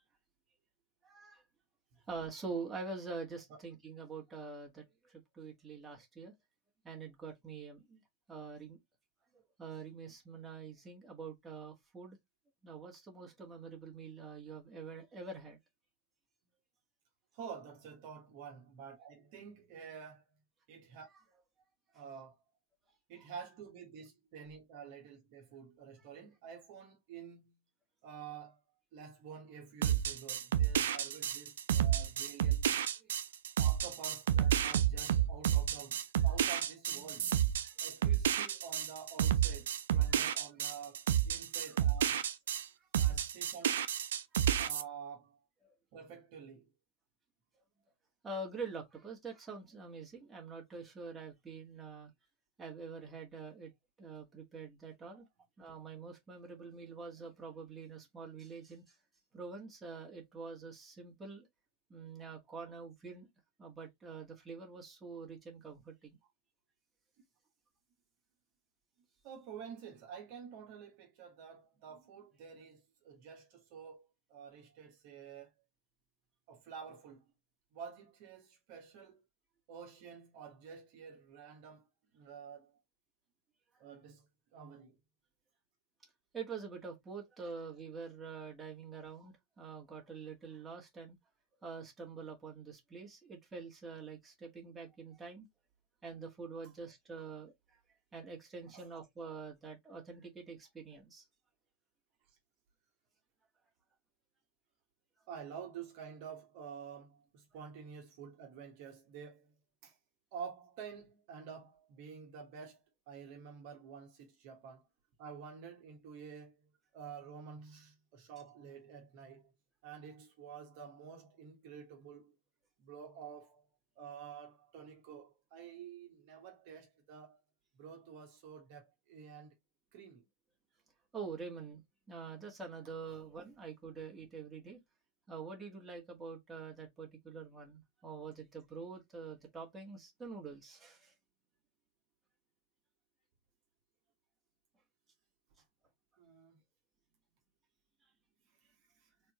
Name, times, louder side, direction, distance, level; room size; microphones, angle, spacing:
voice 1, 1.0-1.4 2.1-6.3 6.8-8.0 8.3-8.8 9.3-12.2 12.6-15.6 21.1-21.2 33.0-33.1 37.6-37.7 40.1-40.2 42.8-42.9 45.6-45.7 48.2-52.1 52.6-53.7 54.0-55.3 55.6-59.0 59.3-61.5 61.9-63.3 63.6-66.2 86.3-91.2 91.6-95.5 96.0-97.5 98.1-101.2 131.1-131.8 132.1-134.8 135.3-141.1, right 4 dB, 15° right, 1.7 m, -46 dB
voice 2, 17.3-20.2 20.7-21.1 21.9-22.3 23.1-27.5 28.0-28.6 28.9-32.6 33.6-42.3 43.0-43.8 44.6-45.4 45.9-46.7 69.2-75.5 76.5-77.3 77.7-79.2 79.7-81.9 82.1-82.8 83.8-85.0 98.7-98.9 105.3-109.5 109.8-109.9 110.3-114.8 115.2-116.6 116.9-119.5 119.8-122.3 122.8-123.6 124.0-127.4 127.8-129.5 129.9-130.2 146.2-146.6, right 7 dB, 45° right, 1.4 m, -49 dB
sound 1, 29.8-42.6 42.9-44.8, right 10 dB, 60° right, 0.4 m, -31 dB
4.3 x 3.5 x 2.9 m
figure-of-eight pair, 90°, 0 cm